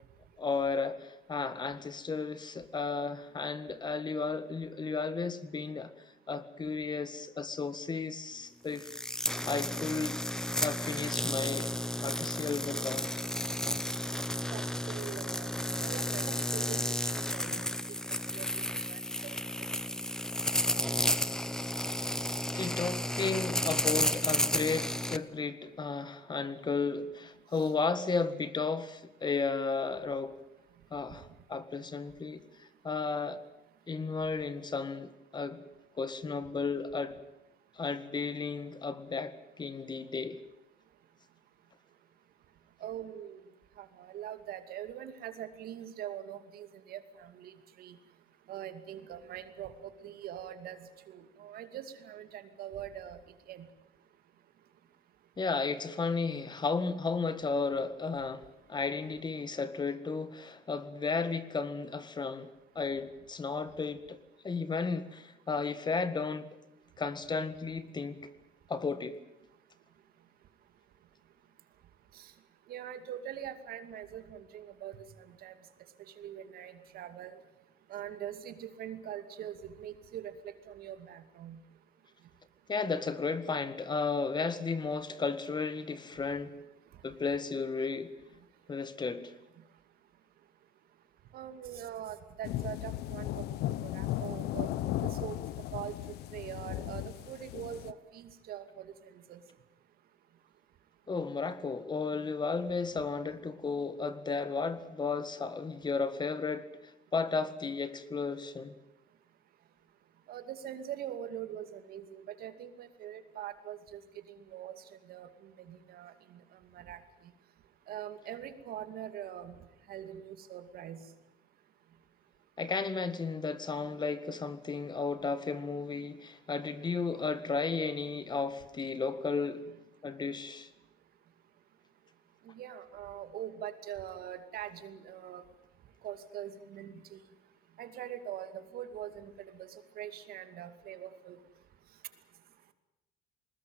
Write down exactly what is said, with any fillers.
or uh, ancestors, uh, and uh, you, al- you, you always been uh, curious. Uh, so says if I could have finished my official background. Actually, uh, what kind of stories do you find most particularly interesting? He talking about a great great uh, uncle who was a bit of a uh, rock, uh, uh, presently uh, involved in some uh, questionable uh, uh, dealing uh, back in the day. Oh, haha, I love that. Everyone has at least uh, one of these in their family tree. Uh, I think uh, mine probably uh, does too. Uh, I just haven't uncovered uh, it yet. Yeah, it's funny how how much our uh, identity is attributed to uh, where we come uh, from. Uh, It's not it even uh, if I don't constantly think about it. Yeah, I totally. I find myself wondering about this sometimes, especially when I travel and uh, see different cultures. It makes you reflect on your background. Yeah, that's a great point. Uh, where's the most culturally different place you re- visited? Um, uh, that's a tough one, but uh, Morocco was so difficult to prayer. Uh, the food it was a feast uh, for the senses. Oh, Morocco. Oh, you always wanted to go up there. What was uh, your favorite part of the exploration? Uh, the sensory overload was amazing, but I think my favorite part was just getting lost in the Medina in uh, Marrakech. Um, every corner um, held a new surprise. I can imagine that sound like something out of a movie. Uh, did you uh, try any of the local uh, dish? Yeah, uh, oh, but uh, Tajin, uh, Cosco's minty. I tried it all. The food was incredible, so fresh and uh, flavorful.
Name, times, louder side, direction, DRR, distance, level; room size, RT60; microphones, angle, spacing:
voice 1, 0.4-5.9 6.3-8.9 9.5-10.2 10.6-11.7 12.0-13.1 22.5-30.4 30.9-33.4 33.9-35.6 36.0-37.2 37.8-40.4 55.4-62.5 62.8-64.2 64.4-66.5 67.0-68.2 68.7-69.2 82.7-86.5 87.0-88.1 88.7-89.3 101.1-108.7 122.6-129.6 130.0-130.7, left 4 dB, 25° left, 13 dB, 1.8 m, -34 dB
sound 1, 8.8-25.2, left 1 dB, 5° left, 1.1 m, -32 dB
voice 2, 14.5-15.5 15.8-17.7 18.3-18.6 18.9-19.0 19.3-19.4 27.6-27.7 42.8-43.4 43.8-47.5 47.8-48.0 48.5-53.2 53.5-53.7 72.1-72.3 72.7-75.5 76.2-77.4 77.9-81.6 91.3-93.3 93.7-94.7 95.0-95.4 95.7-95.9 96.3-98.9 99.3-99.4 110.3-114.0 114.5-114.7 115.1-116.1 116.7-117.0 117.9-119.5 119.9-121.0 132.5-135.4 136.0-137.2 137.8-141.4, right 10 dB, 65° right, 10 dB, 2.5 m, -43 dB
Rain in the wood, 92.4-97.9, left 14 dB, 70° left, 1.1 m, -36 dB
21.0 x 20.0 x 9.3 m, 0.88 s
cardioid pair, 105°, 17 cm